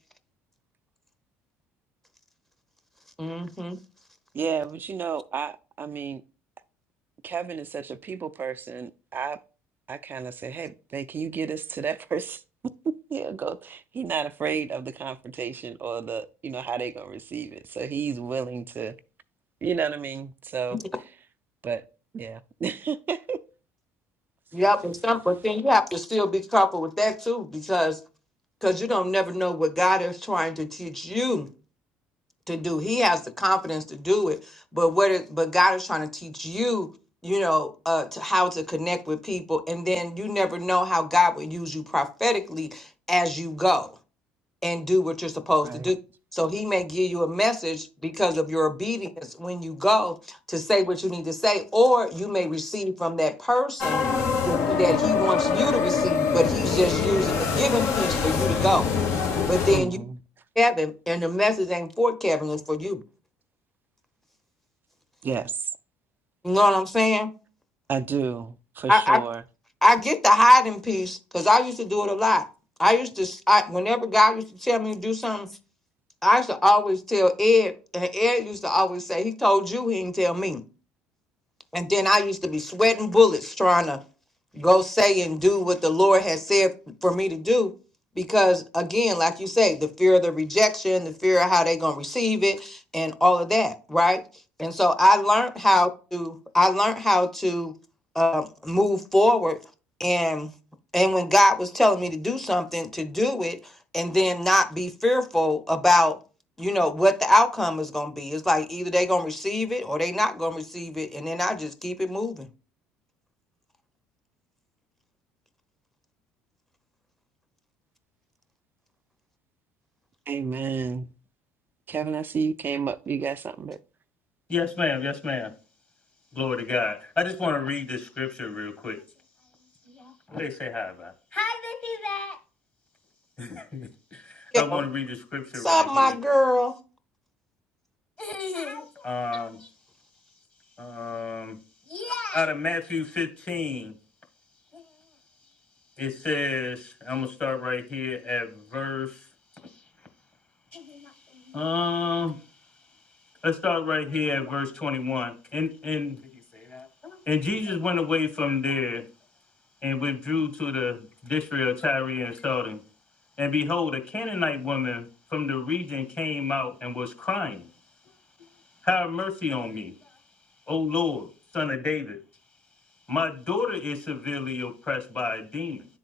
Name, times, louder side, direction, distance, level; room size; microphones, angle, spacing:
voice 1, 3.2-3.8 24.5-28.0 28.6-31.5 32.5-34.4 34.7-36.9 37.2-43.9 44.6-46.0 46.3-54.1 54.4-58.9 59.5-60.0 60.6-63.0 66.4-67.3 68.9-69.2 69.8-72.5 72.8-75.5 76.2-80.6 81.7-84.0 84.5-86.7 87.0-87.7 88.2-94.2 94.6-97.7 98.1-99.6 100.0-100.5 100.9-103.6 103.9-106.2 106.6-112.5 134.5-134.6 135.6-136.7, left 1 dB, 5° left, 0.9 m, -23 dB
voice 2, 4.3-6.2 7.2-9.4 9.9-12.4 12.8-18.9 19.6-21.1 21.6-21.8 22.1-23.4 24.5-24.6 45.6-45.9 59.7-60.2 65.2-65.7 67.9-69.4 120.3-121.1 121.9-123.8, right 6 dB, 35° right, 0.4 m, -31 dB
sound 1, 53.8-59.8, left 5 dB, 60° left, 1.2 m, -24 dB
voice 3, 124.5-125.5 126.3-129.0 129.8-132.4 133.4-136.1 138.2-139.7 140.8-141.6 141.9-143.9 144.7-144.8 146.0-149.2 150.7-151.1 151.4-152.4 153.4-159.0 159.8-162.8 163.4-167.7 168.8-169.9 170.7-171.3 171.5-172.2 173.1-175.8, left 4 dB, 30° left, 1.7 m, -29 dB
10.0 x 3.9 x 2.4 m
hypercardioid pair, 70°, 6 cm